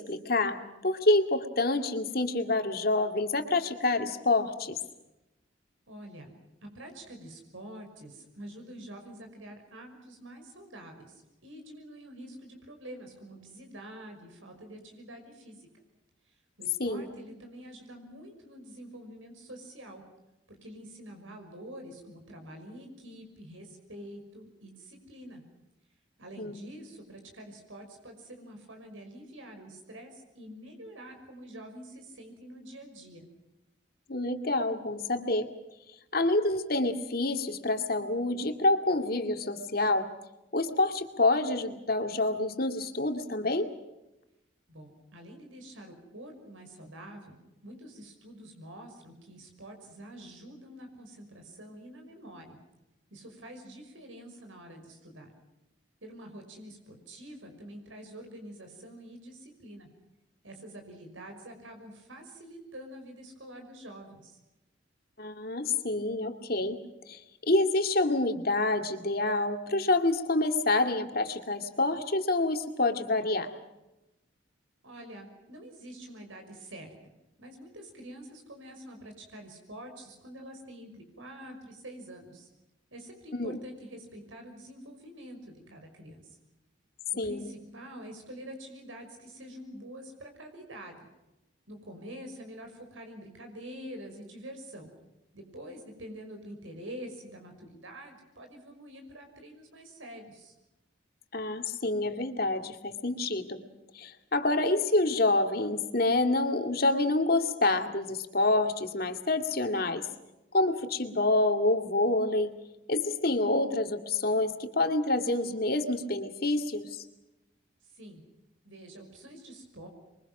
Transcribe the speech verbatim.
Explicar por que é importante incentivar os jovens a praticar esportes? Olha, a prática de esportes ajuda os jovens a criar hábitos mais saudáveis e diminui o risco de problemas como obesidade e falta de atividade física. O esporte Sim, ele também ajuda muito no desenvolvimento social, porque ele ensina valores como trabalho em equipe, respeito e disciplina. Além sim. disso, praticar esportes pode ser uma forma de aliviar o estresse e melhorar como os jovens se sentem no dia a dia. Legal, bom saber. Além dos benefícios para a saúde e para o convívio social, o esporte pode ajudar os jovens nos estudos também? Bom, além de deixar o corpo mais saudável, muitos estudos mostram que esportes ajudam na concentração e na memória. Isso faz diferença na hora de estudar. Ter uma rotina esportiva também traz organização e disciplina. Essas habilidades acabam facilitando a vida escolar dos jovens. Ah, sim, ok. E existe alguma idade ideal para os jovens começarem a praticar esportes ou isso pode variar? Olha, não existe uma idade certa, mas muitas crianças começam a praticar esportes quando elas têm entre quatro e seis anos. É sempre Hum, importante respeitar o desenvolvimento de cada criança. O sim. principal é escolher atividades que sejam boas para cada idade. No começo, é melhor focar em brincadeiras e diversão. Depois, dependendo do interesse e da maturidade, pode evoluir para treinos mais sérios. Ah, sim, é verdade, faz sentido. Agora, e se os jovens, né, não, o jovem não gostar dos esportes mais tradicionais, como futebol ou vôlei, existem outras opções que podem trazer os mesmos benefícios? Sim, veja, opções de esporte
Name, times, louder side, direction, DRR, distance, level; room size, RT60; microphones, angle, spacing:
voice 1, 0.0-4.8 16.8-17.1 26.4-26.6 34.1-35.5 36.1-40.1 40.5-43.7 65.2-66.8 67.1-67.2 67.5-73.5 83.3-83.5 87.2-87.5 101.3-103.6 103.9-110.1 110.5-112.5 112.9-117.0, left 2 dB, 50° left, 6 dB, 2.4 m, -27 dB
voice 2, 5.9-6.3 6.6-15.7 16.6-20.0 20.5-25.4 26.2-33.3 44.7-47.4 47.6-52.6 53.1-55.3 56.0-59.9 60.4-64.4 74.8-76.9 77.4-82.5 82.9-86.4 87.1-91.1 91.7-94.9 95.3-100.5 117.8-118.2 118.6-119.9, right 1 dB, 90° right, 4 dB, 5.8 m, -46 dB
28.0 x 23.5 x 6.2 m, 0.96 s
head